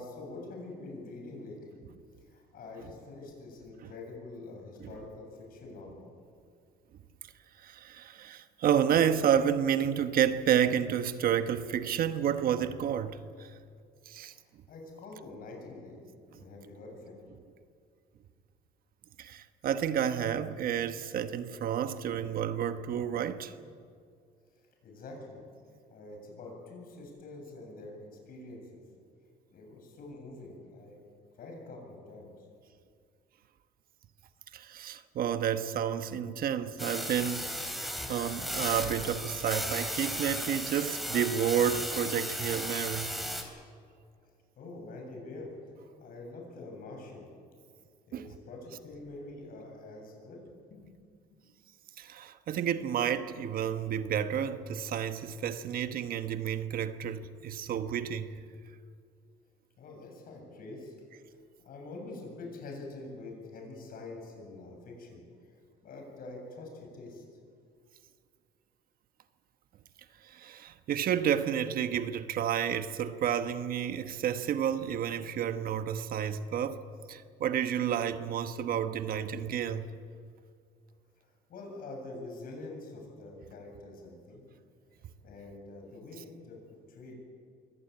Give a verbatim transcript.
So what have you been reading lately? I just finished this incredible uh, historical fiction novel. Oh, nice. I've been meaning to get back into historical fiction. What was it called? Uh, it's called The Nightingale. Have you heard of it? I think I have. It's set in France during World War two, right? Exactly. Uh, it's about two sisters and their experiences. It was so moving. I cried a couple of times. Wow, that sounds intense. I've been on a bit of a sci-fi kick lately, just devoured Project Hail Mary. Oh, Andy Weir. I love The Martian. Is Project Hail Mary uh, as good? I think it might even be better. The science is fascinating and the main character is so witty. Oh, that's high praise. I'm always a bit hesitant with heavy science in uh, fiction, but I trust your taste. You should definitely give it a try. It's surprisingly accessible even if you are not a science buff. What did you like most about the Nightingale? Well, uh, the resilience of the characters, I think, and uh, the way it uh, portrayed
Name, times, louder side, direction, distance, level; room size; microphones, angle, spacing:
voice 1, 0.0-1.8 2.3-6.1 14.7-16.0 16.3-17.1 24.8-25.4 25.9-28.8 29.5-31.0 31.4-32.5 44.6-45.5 46.0-47.3 48.1-50.4 50.7-50.9 59.8-60.9 61.6-65.2 65.8-67.2 81.5-84.4 85.2-86.6 86.9-87.2, left 2 dB, 60° left, 7.7 m, -45 dB
voice 2, 7.6-13.2 14.1-14.3 19.2-23.5 34.5-43.1 48.1-48.3 52.0-58.3 70.3-76.8 77.1-79.9, right 9 dB, 60° right, 1.2 m, -30 dB
sound 1, 36.8-43.4, equal, ahead, 3.4 m, -35 dB
23.5 x 17.5 x 8.8 m
cardioid pair, 110°, 17 cm